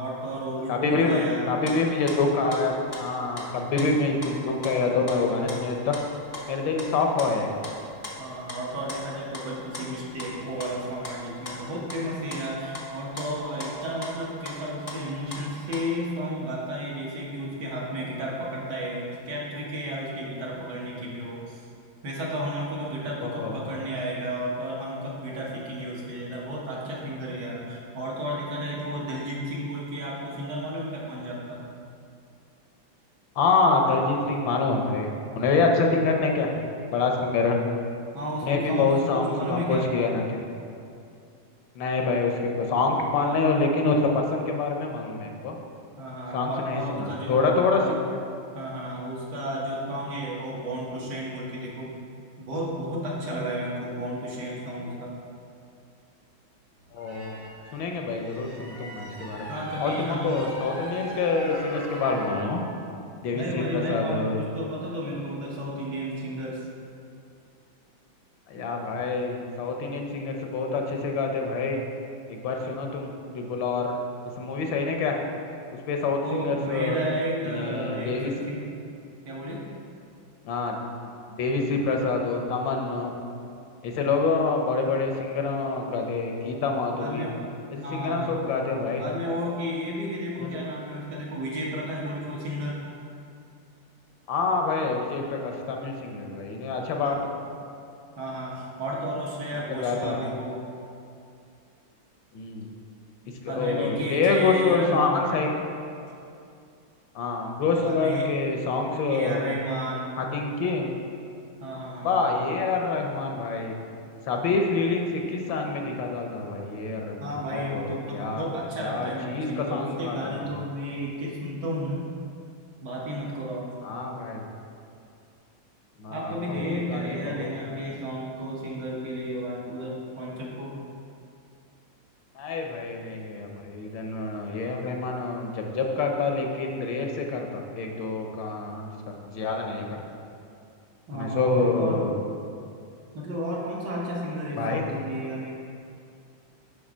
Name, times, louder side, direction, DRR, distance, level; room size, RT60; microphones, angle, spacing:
voice 1, 0.0-1.5 8.2-21.7 22.0-31.6 38.1-40.1 46.0-47.4 47.8-48.1 48.5-51.9 52.4-55.1 59.5-60.4 63.3-66.7 76.2-78.7 79.3-79.6 86.9-87.4 87.8-88.4 89.0-92.8 97.0-97.1 98.2-100.7 103.5-105.3 107.8-108.3 109.1-110.2 111.6-112.5 117.2-122.1 122.8-123.7 126.1-130.7 141.1-142.0 143.1-145.6, equal, 60° right, -4 dB, 1.7 m, -32 dB
voice 2, 0.7-1.2 1.5-2.7 3.0-5.9 6.5-7.5 20.7-21.1 23.2-23.6 33.4-35.1 35.3-36.5 36.9-37.6 38.4-40.2 41.8-45.6 46.3-48.0 56.9-57.4 57.7-59.5 59.8-62.6 63.2-64.4 68.5-71.8 72.3-73.9 74.4-75.2 75.9-77.0 77.4-78.3 80.4-80.8 81.3-83.1 83.8-87.3 87.7-89.0 90.4-90.5 94.3-97.2 99.8-100.2 102.3-102.7 103.4-105.5 107.1-109.4 110.2-110.9 112.0-113.7 114.2-118.5 118.8-120.5 123.8-124.5 126.0-127.7 132.4-138.9 139.3-139.9 141.1-142.2 144.5-144.8, left 4 dB, 80° left, 2 dB, 1.5 m, -26 dB
sound 1, 1.7-4.8 5.1-5.2 5.5-9.5 9.7-9.9 10.2-10.3 10.6-11.2 11.5-14.6 14.9-15.9, left 2 dB, 50° left, 0.4 m, -39 dB
sound 2, 56.9-57.8 58.1-62.5, equal, 85° right, 2.2 m, -38 dB
7.7 x 3.3 x 6.1 m, 2.5 s
omnidirectional pair, 2.1 m